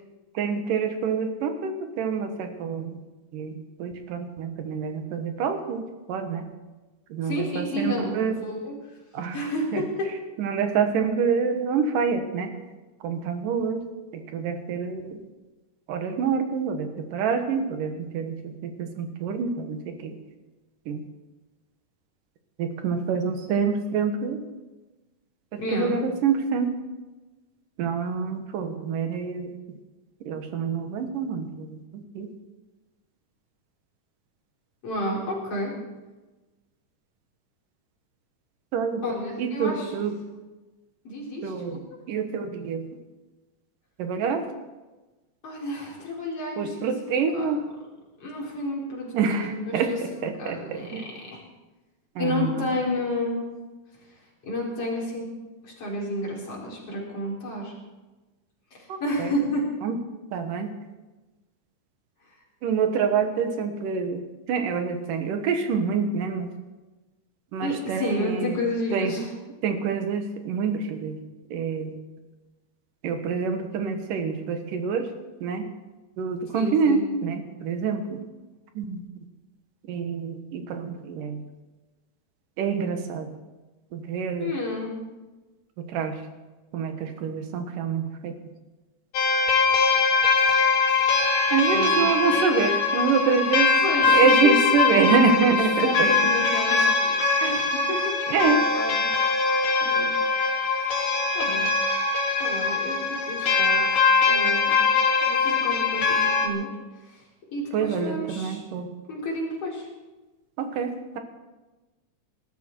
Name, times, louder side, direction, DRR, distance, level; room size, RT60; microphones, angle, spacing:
voice 1, 0.3-3.0 3.3-5.8 6.1-6.4 7.1-8.4 9.1-9.4 9.7-9.8 10.4-12.5 13.0-13.8 14.1-15.2 15.9-20.2 20.9-21.0 22.6-24.4 25.5-26.7 27.8-29.8 30.3-32.3 38.7-39.0 39.4-40.1 41.4-41.8 42.1-42.9 44.0-44.4 46.6-47.6 49.1-49.9 50.2-51.0 52.2-52.6 58.9-59.3 59.8-60.0 60.3-60.7 62.6-66.5 67.5-68.6 68.9-69.2 69.6-71.2 71.5-72.0 73.0-75.1 75.4-75.7 76.2-78.2 78.8-79.0 79.9-81.4 82.6-83.3 83.9-84.5 85.8-86.2 86.7-88.4 91.5-93.8 94.1-96.1 98.3-98.6 107.7-108.9 110.6-111.2, right 5 dB, 90° right, 6 dB, 3.0 m, -26 dB
voice 2, 7.2-8.8 9.3-10.1 25.6-26.0 34.8-35.7 39.0-39.9 41.0-41.8 45.4-47.5 48.2-50.0 50.4-50.9 51.3-51.4 52.2-53.5 54.0-54.1 54.4-55.3 55.6-57.7 58.7-59.7 62.3-62.4 67.6-69.3 76.5-77.0 84.4-85.0 91.7-92.1 93.8-94.5 95.5-99.1 99.8-100.1 100.4-100.9 101.3-101.7 102.4-104.0 104.3-104.8 105.2-106.7 107.0-108.6 109.1-109.9, left 1 dB, 45° left, -4 dB, 4.9 m, -31 dB
sound 1, 89.1-106.5, left 4 dB, 80° left, 3.9 m, -22 dB
19.5 x 12.5 x 4.6 m, 1.2 s
omnidirectional pair, 3.7 m